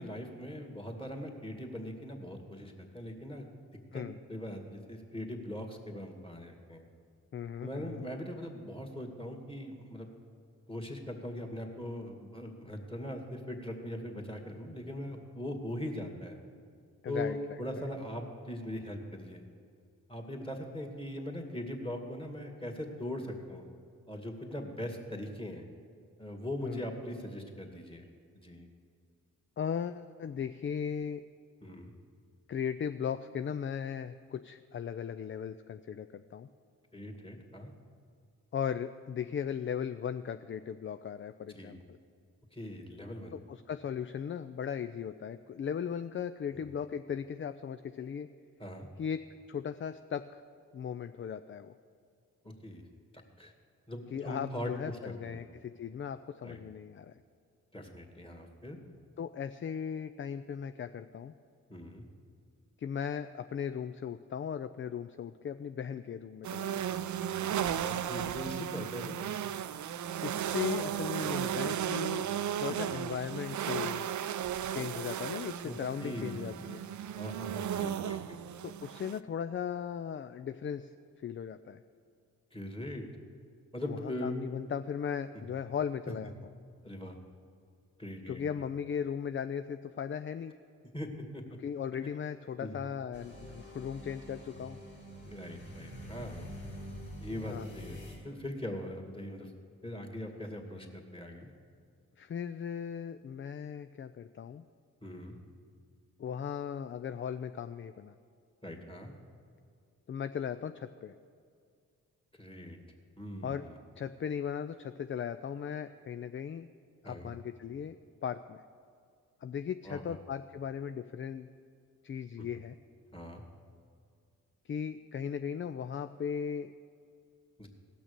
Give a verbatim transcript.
Life में बहुत बार हम ना क्रिएटिव बनने की ना बहुत कोशिश करते हैं, लेकिन ना दिक्कत हुँ। कई बार आती है, जैसे क्रिएटिव ब्लॉक्स कई बार हम पा जाते हैं। हुँ, हुँ। मैं मैं भी ना मतलब बहुत सोचता हूँ कि मतलब कोशिश करता हूँ कि अपने आप को अ, हर तरह से फिट रखूँ या फिर बचा के रखूँ, लेकिन मैं वो हो ही जाता है। राइट, तो राइट, थोड़ा-सा ना राइट। आप प्लीज़ मेरी हेल्प करिए। आप ये बता सकते हैं कि ये मैं ना क्रिएटिव ब्लॉक को ना मैं कैसे तोड़ सकता हूँ? और जो कुछ ना बेस्ट तरीके हैं अ, वो मुझे आप हुँ। प्लीज़ सजेस्ट कर दीजिए। जी। अ, देखिए हुँ। क्रिएटिव ब्लॉक्स के ना मैं कुछ अलग-अलग लेवल्स कंसीडर करता हूँ। Great, great. हाँ। और देखिए अगर लेवल वन का क्रिएटिव ब्लॉक आ रहा है for ji. Example, okay, level तो वन। उसका सॉल्यूशन ना बड़ा ईज़ी होता है। क लेवल वन का क्रिएटिव हुँ। ब्लॉक एक तरीके से आप समझ के चलिए हाँ, कि एक छोटा-सा स्टक मोमेंट हो जाता है वो, ओके, स्टक मतलब कि हम आप जो थॉट है में फँस स्टक गए हैं। हैं किसी चीज़ में, आपको समझ राइट, में नहीं आ रहा है। डेफ़िनिटली हाँ, फिर? तो ऐसे टाइम पे मैं क्या करता हूँ हुँ। कि मैं अपने रूम से उठता हूँ और अपने रूम से उठ के अपनी बहन के रूम में चला जाता हूँ। ये ये क्या होता है फिर? इससे असल में ये होता है कि थोड़ा-सा एनवायरनमेंट चेंज हो जाता है ना, एक ओके। सराउंडिंग चेंज हो जाती है। हाँ, हाँ, हाँ, समझ गया। तो उससे ना थोड़ा-सा डिफरेंस फ़ील हो जाता है। ग्रेट तो मतलब वहाँ काम नहीं अ, बनता, फिर मैं हुँ। जो है हॉल में चला जाता हूँ। अरे वाह! ग्रेट, क्योंकि अब ग्रेट। मम्मी के रूम में जाने से तो फ़ायदा है नहीं, क्योंकि ऑलरेडी मैं छोटा-सा हुँ, रूम चेंज कर चुका हूँ। Right, right. हाँ, ये बात हाँ, सही है। फिर फिर क्या हुआ बताइए मतलब फिर आगे आप कैसे अप्रोच करते हैं आगे? फिर मैं क्या करता हूँ, हुँ, वहाँ अगर हॉल में काम नहीं बना, राइट, हाँ, तो मैं चला जाता हूँ छत पे। ग्रेट। और हुँ, छत पे नहीं बना तो छत से चला जाता हूँ मैं कहीं न कहीं, आप हाँ, मान के चलिए पार्क में। अब देखिए छत और वॉव! पार्क के बारे में डिफरेंट चीज़ हुँ, ये है हाँ। कि कहीं न कहीं ना वहाँ पे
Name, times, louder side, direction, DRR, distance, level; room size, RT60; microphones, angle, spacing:
voice 1, 0.0-3.5 3.9-6.9 7.6-10.1 10.7-16.4 17.1-19.4 20.1-23.6 24.1-25.6 26.2-28.1 28.3-28.7 31.6-31.9 36.9-37.7 41.5-41.8 42.5-43.4 46.5-46.6 48.6-48.9 52.4-52.8 53.4-53.5 53.9-54.7 55.0-55.5 56.4-56.6 57.7-58.8 61.7-62.0 67.7-69.3 72.7-72.9 75.6-75.8 76.0-76.5 77.1-78.4 82.5-83.0 83.7-84.4 85.3-85.4 86.8-87.2 88.0-88.4 90.9-91.6 92.6-92.8 95.2-96.5 97.2-99.5 99.8-101.5 105.0-105.4 108.6-109.1 112.4-112.8 113.2-113.8 117.0-117.3 119.8-120.2 122.4-122.5 123.1-123.4 127.6-127.7, left 1 dB, 15° left, 3 dB, 2.1 m, -41 dB
voice 2, 7.3-8.1 17.0-17.6 26.6-26.8 29.6-31.2 32.5-36.5 38.5-42.0 43.3-48.3 49.0-49.2 49.5-50.4 50.7-51.7 54.1-57.1 59.2-61.3 62.8-66.8 70.2-72.2 72.6-74.1 74.7-76.9 78.6-80.9 81.2-81.8 83.9-86.3 88.3-90.5 91.6-94.8 97.5-97.7 102.2-104.6 106.2-108.1 110.1-111.1 113.4-113.6 114.0-116.7 117.0-118.0 118.2-118.6 119.4-121.5 122.0-122.8 124.6-126.7, left 7 dB, 35° left, 10 dB, 0.4 m, -37 dB
sound 1, 66.4-79.2, right 10 dB, 55° right, 0.6 m, -35 dB
sound 2, 93.1-98.1, equal, 85° left, 3.6 m, -46 dB
16.5 x 6.2 x 6.8 m, 2.3 s
supercardioid pair, 45°, 36 cm